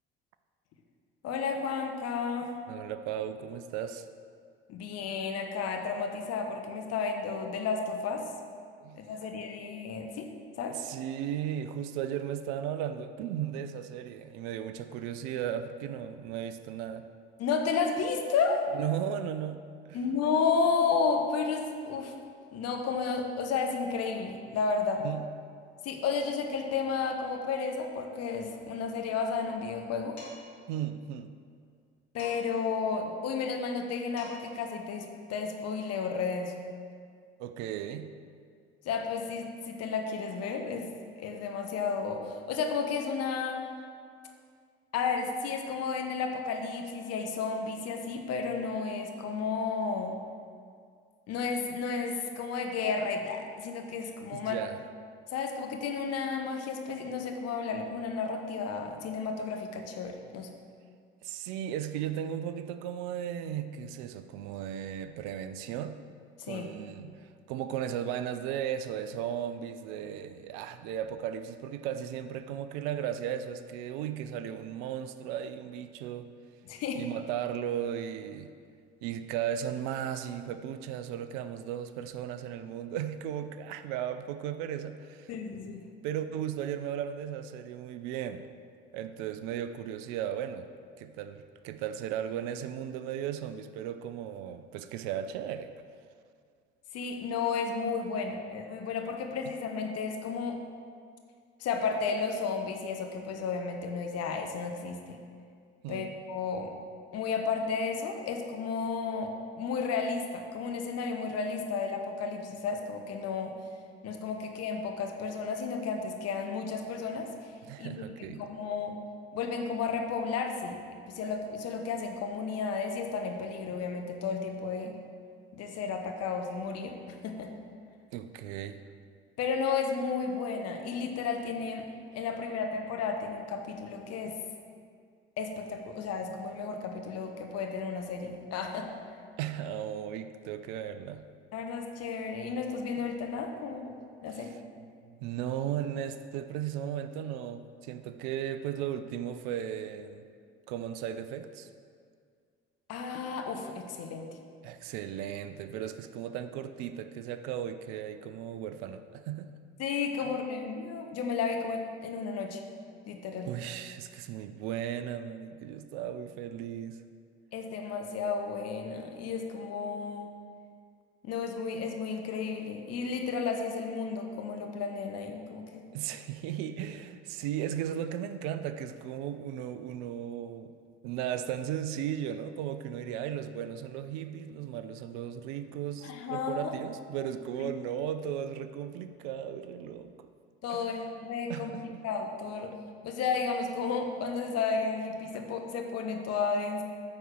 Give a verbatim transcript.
Hola Juanca, Hola Pau, ¿cómo estás? bien acá traumatizada porque me estaba viendo The Last of Us, esa serie de... ¿Sí? ¿Sabes? Sí, justo ayer me estaban hablando de esa serie y me dio mucha curiosidad porque no, no he visto nada. ¿No te la has visto? No, no, no. No, pero es... Uf, no, como no, o sea, es increíble, la verdad. ¿Mm? Sí, oye, yo sé que el tema da como pereza porque es una serie basada en un videojuego, ¿Mm? ¿Mm? pero... Uy, menos mal no te dije nada porque casi te, te spoileo re de eso. Ok. O sea, pues si, si te la quieres ver, es, es demasiado... O sea, como que es una... A ver, sí es como en el apocalipsis y hay zombies y así, pero no es como... No es, no es como de guerra y tal, sino que es como más... Ya. ¿Sabes? Como que tiene una magia especial, no sé cómo hablarlo, como una narrativa cinematográfica chévere, no sé. Sí, es que yo tengo un poquito como de, ¿qué es eso? Como de prevención Sí. con, como con esas vainas de eso, de zombies, de, ah, de apocalipsis, porque casi siempre como que la gracia de eso es que, uy, que salió un monstruo ahí, un bicho, y Sí. matarlo, y, y cada vez son más, y fue pucha, solo quedamos dos personas en el mundo, y como que ah, me da un poco de pereza. Sí, sí, sí. Pero justo ayer me hablaron de esa serie muy bien. Entonces me dio curiosidad, bueno, ¿qué tal, qué tal ser algo en ese mundo medio de zombies, pero como, pues que sea chévere? Sí, no es muy buena, es muy buena porque precisamente es como... O sea, aparte de los zombies y eso que pues obviamente uno dice, ah, eso no existe. Mm, Pero muy aparte de eso, es como muy realista, como un escenario muy realista del apocalipsis, ¿sabes? Como que no, no es como que queden pocas personas, sino que antes quedan muchas personas y ok. vuelven como, vuelven como a repoblarse, solo, solo que hacen comunidades y están en peligro, obviamente, todo el tiempo de, de ser atacados y morir. Ok. Pero no es muy buena y literal tiene, en la primera temporada tiene un capítulo que es espectacular, o sea, es como el mejor capítulo que puede tener una serie. Uy, tengo que verla. La verdad es chévere. ¿Y no estás viendo ahorita nada? Como la serie. No, en este preciso momento no. Siento que pues lo último fue Common Side Effects. Ah, uff, excelente. Excelente, pero es que es como tan cortita que se acabó y que hay como huérfano. Sí, como re- yo me la vi como en, en una noche, Uy, literal. es que es muy buena, marica, yo estaba muy feliz. Es demasiado buena y es como, no, es muy, es muy increíble. Y literal así es el mundo, como lo planean ahí, como que... Sí, sí, es que eso es lo que me encanta, que es como uno, uno, nada es tan sencillo, ¿no? Como que uno diría, ay, los buenos son los hippies, los malos son los ricos Ajá. corporativos, pero es como, no, todo es re complicado y re loco. Todo es re complicado, todo, o sea, digamos como cuando esa hippie se, po- se pone toda densa.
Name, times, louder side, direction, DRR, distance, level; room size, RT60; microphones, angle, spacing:
voice 1, 1.2-2.5 4.7-8.3 8.9-10.8 17.4-18.7 19.9-22.2 22.5-25.0 25.8-30.2 32.1-36.5 38.8-40.9 41.2-43.6 44.9-50.2 51.3-54.6 55.3-60.5 66.4-66.7 76.6-77.0 85.3-85.9 96.9-100.6 101.6-105.2 105.9-106.7 107.1-113.6 114.0-117.5 117.8-119.0 119.3-120.8 121.1-125.0 125.5-127.5 129.4-134.4 135.4-138.9 141.5-144.0 144.2-144.5 152.9-154.3 159.8-162.6 163.0-163.5 167.5-170.4 171.2-175.8 186.0-186.7 187.6-187.7 190.6-192.7 193.0-196.8, left 5 dB, 50° left, 4 dB, 1.0 m, -32 dB
voice 2, 2.7-4.1 8.8-9.0 10.8-17.1 18.7-20.0 25.0-25.3 30.7-31.3 37.4-38.1 54.3-54.8 61.2-66.0 66.4-76.3 76.9-78.5 79.0-85.3 86.0-88.5 88.9-90.7 91.0-95.7 105.8-106.1 117.7-118.4 128.1-128.8 139.4-141.3 144.3-150.3 150.7-151.7 154.6-159.5 163.5-167.0 175.9-180.7 181.0-190.1 190.7-190.9 191.5-192.0, right 10 dB, 60° right, 11 dB, 0.5 m, -36 dB
Dishes pots and pans, 30.2-30.6 32.2-32.7 33.8-33.9 34.2-34.6, left 2 dB, 85° left, 2.2 m, -48 dB
9.0 x 4.2 x 6.4 m, 2.1 s
figure-of-eight pair, 55°, 32 cm